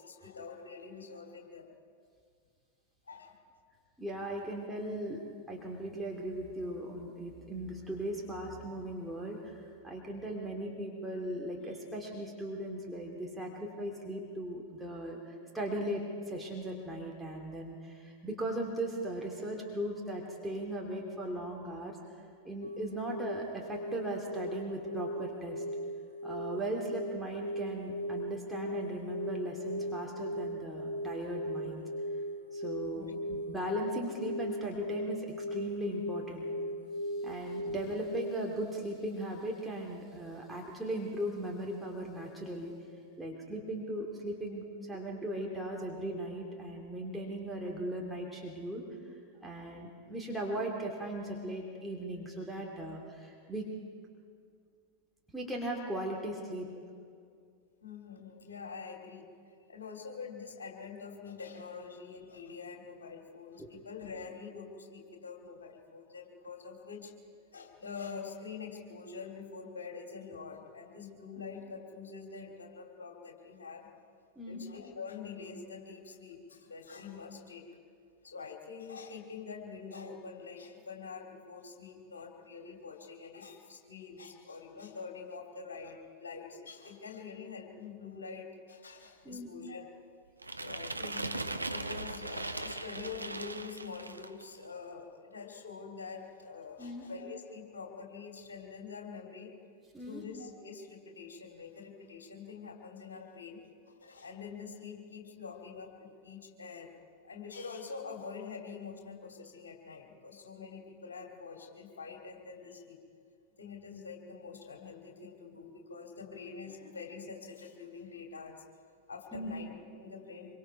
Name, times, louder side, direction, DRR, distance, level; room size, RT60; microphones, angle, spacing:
voice 1, 0.0-1.7 3.1-3.3 32.9-33.1 57.8-59.3 59.7-67.1 67.5-73.9 74.4-77.7 78.2-89.9 90.6-99.5 100.0-106.9 107.2-113.0 113.6-118.6 119.1-120.5, left 5 dB, 65° left, 1 dB, 2.8 m, -45 dB
voice 2, 4.0-16.0 16.3-22.0 22.4-25.6 26.2-31.8 32.5-36.5 37.2-42.7 43.2-48.8 49.4-53.7 55.3-56.7 63.6-63.7 74.4-74.6 89.2-89.5 96.8-97.1 99.9-100.2 119.3-119.5, right 1 dB, 5° right, -2 dB, 2.9 m, -38 dB
sound 1, 22.6-38.5, equal, 85° left, 1.0 m, -38 dB
sound 2, 90.4-94.4, right 2 dB, 85° right, 0.7 m, -39 dB
25.0 x 24.0 x 4.6 m, 2.2 s
figure-of-eight pair, 90°, 0 cm